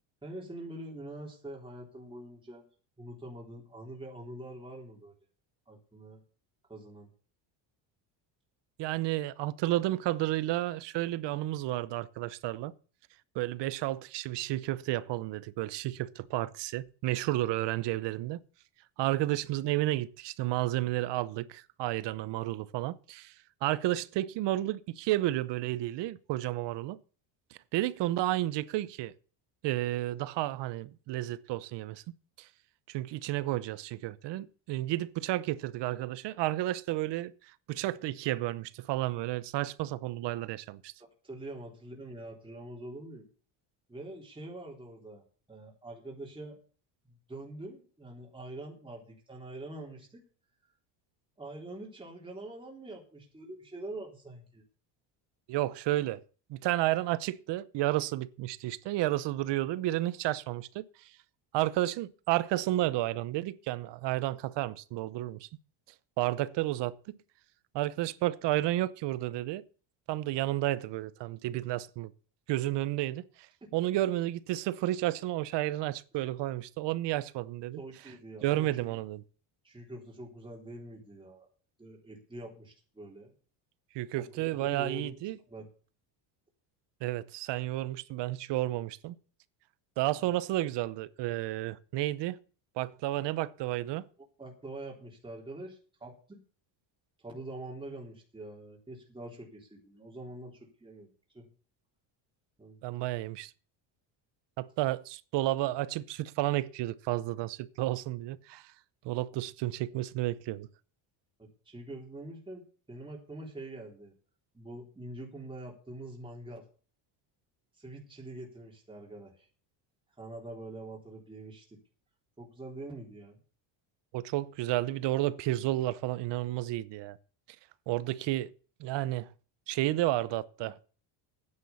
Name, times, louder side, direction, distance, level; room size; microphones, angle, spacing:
voice 1, 0.2-2.6 3.0-5.1 5.7-6.2 6.7-7.1 41.2-43.3 43.9-45.2 45.5-46.6 47.0-50.2 51.4-54.6 77.8-79.0 79.6-81.5 81.8-83.3 84.2-85.2 85.5-85.7 94.4-96.4 97.2-101.1 101.3-101.5 102.6-102.8 111.4-114.1 114.5-116.6 117.8-119.5 120.2-121.8 122.4-123.4, right 1 dB, 10° right, 3.6 m, -45 dB
voice 2, 8.8-12.7 13.3-18.4 19.0-23.3 23.6-27.0 27.7-29.1 29.6-32.0 32.4-32.5 32.9-40.9 55.5-56.2 56.5-61.2 61.5-65.5 66.2-67.2 67.7-69.6 70.1-72.1 72.5-77.8 78.4-79.2 83.9-85.4 87.0-89.2 90.0-92.4 92.8-94.0 102.8-103.5 104.6-108.7 109.0-110.7 124.1-127.2 127.9-128.5 128.8-129.3 129.7-130.8, right 15 dB, 60° right, 0.9 m, -31 dB
11.0 x 9.8 x 7.1 m
cardioid pair, 125°, 49 cm